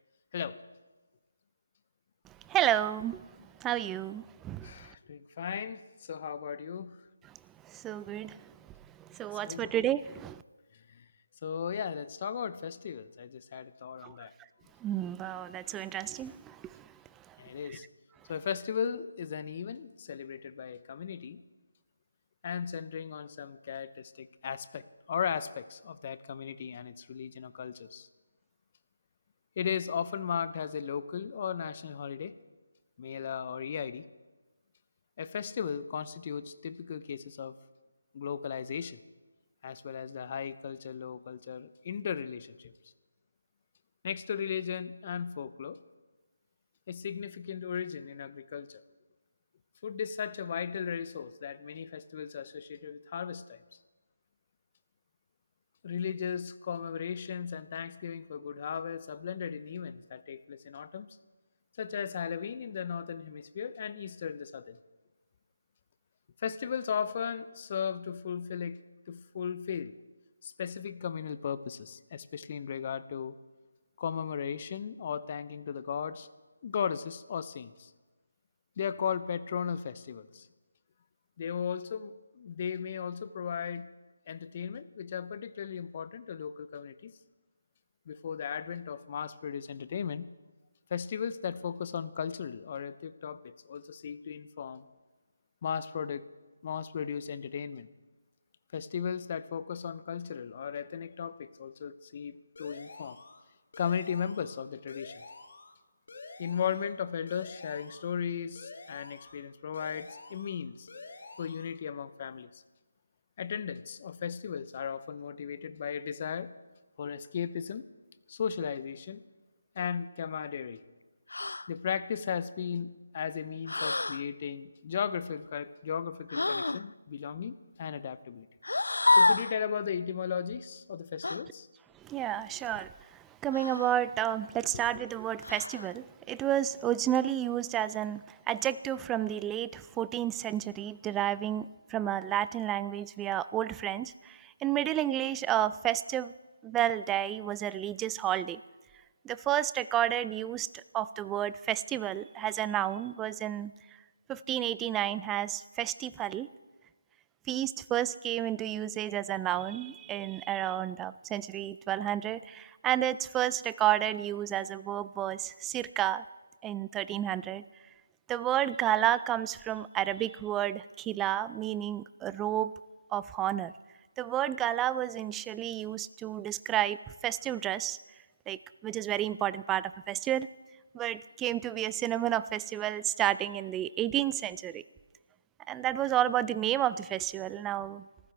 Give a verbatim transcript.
Hello. Hello, how are you? Doing fine. So, how about you? So good. So, That's what's for good. today? So, yeah, let's talk about festivals. I just had a thought on that. Mm, wow, that's so interesting. It is. So, a festival is an event celebrated by a community and centering on some characteristic aspect or aspects of that community and its religion or cultures. It is often marked as a local or national holiday, Mela or E I D. A festival constitutes typical cases of globalization as well as the high culture low culture interrelationships. Next to religion and folklore, a significant origin in agriculture. Food is such a vital resource that many festivals are associated with harvest times. Religious commemorations and thanksgiving for good harvests are blended in events that take place in autumns, such as Halloween in the northern hemisphere and Easter in the southern. Festivals often serve to fulfill to fulfill specific communal purposes, especially in regard to commemoration or thanking to the gods, goddesses, or saints. They are called patronal festivals. They also they may also provide entertainment, which are particularly important to local communities. Before the advent of mass-produced entertainment, festivals that focus on cultural or ethnic topics also seek to inform mass product mass-produced entertainment. Festivals that focus on cultural or ethnic topics also seek to inform community members of the traditions. Involvement of elders sharing stories and experience provides a means for unity among families. Attendance of festivals are often motivated by a desire for escapism, socialization, and camaraderie. The practice has been as a means of creating geographical, geographical connection, belonging, and adaptability. So, could you tell about the etymologies of the festivals? Yeah, sure. Coming about, um, let's start with the word festival. It was originally used as an adjective from the late fourteenth century, deriving from a Latin language via Old French. In Middle English, a festival day was a religious holiday. The first recorded use of the word festival as a noun was in fifteen eighty-nine as festival. Feast first came into usage as a noun in around uh, century twelve hundred, and its first recorded use as a verb was circa in thirteen hundred. The word gala comes from Arabic word kila, meaning robe of honor. The word gala was initially used to describe festive dress, like which is very important part of a festival, but came to be a synonym of festival starting in the eighteenth century. And that was all about the name of the festival. Now,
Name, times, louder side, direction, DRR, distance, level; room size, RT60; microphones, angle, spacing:
voice 1, 2.5-3.2 3.6-4.9 7.6-8.4 9.1-10.4 14.0-14.1 14.8-16.9 17.3-17.4 132.0-146.3 146.6-148.6 149.2-153.7 154.3-156.5 157.5-166.2 166.6-167.6 168.3-172.7 173.1-173.7 174.2-178.0 178.5-180.5 180.9-184.8 185.7-188.0, right 12 dB, 10° right, 15 dB, 0.4 m, -31 dB
voice 2, 4.6-7.0 9.4-9.7 10.9-11.0 11.4-14.3 17.4-17.8 18.3-21.4 22.4-24.8 25.1-28.1 29.6-32.3 33.0-34.1 35.2-37.5 38.1-39.0 39.6-42.7 44.0-45.8 46.9-48.8 49.8-53.6 55.8-61.1 61.8-64.8 66.4-68.8 69.1-70.0 70.4-73.4 74.0-76.3 76.6-77.9 78.8-80.5 81.4-83.9 84.3-87.1 88.1-90.3 90.9-94.9 95.6-96.3 96.6-97.9 98.7-103.2 103.8-105.2 106.4-110.9 111.4-112.6 113.4-116.5 117.0-117.8 118.3-119.2 119.8-120.8 121.7-128.5 129.2-131.7 134.7-134.8, left 7 dB, 35° left, 14 dB, 0.7 m, -36 dB
sound 1, 102.6-103.4 103.7-104.6 104.9-105.7 106.1-106.9 107.3-108.1 108.6-109.4 109.7-110.6 110.9-111.7, left 3 dB, 60° left, 2.4 m, -48 dB
sound 2, 121.3-121.7 123.7-124.2 126.3-126.8 128.6-129.6 131.2-131.4 133.5-134.0 135.4-135.9, left 3 dB, 80° left, 0.4 m, -27 dB
25.5 x 14.5 x 3.4 m, 1.2 s
figure-of-eight pair, 160°, 0 cm